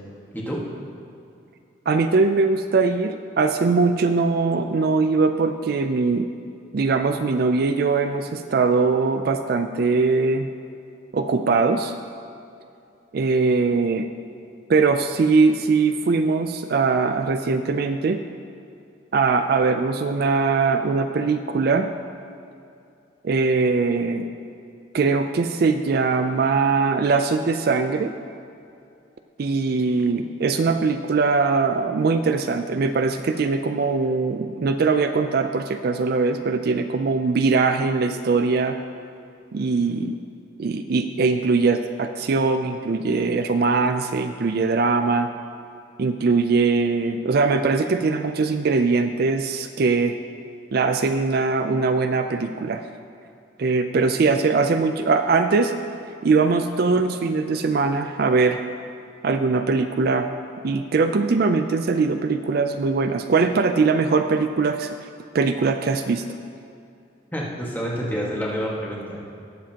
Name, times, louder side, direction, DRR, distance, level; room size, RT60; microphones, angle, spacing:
voice 1, 1.9-6.3 6.7-10.5 11.1-11.9 13.1-14.1 14.7-18.2 19.1-21.9 23.2-24.3 24.9-28.1 29.4-38.8 39.5-40.2 40.6-45.3 46.0-50.2 50.7-52.8 53.6-55.7 56.2-58.6 59.2-60.3 60.6-65.0 65.3-66.2, right 4 dB, 55° right, 7 dB, 0.4 m, -21 dB
voice 2, 67.3-69.3, equal, 10° left, -4 dB, 1.6 m, -28 dB
19.0 x 7.4 x 2.9 m, 2.5 s
head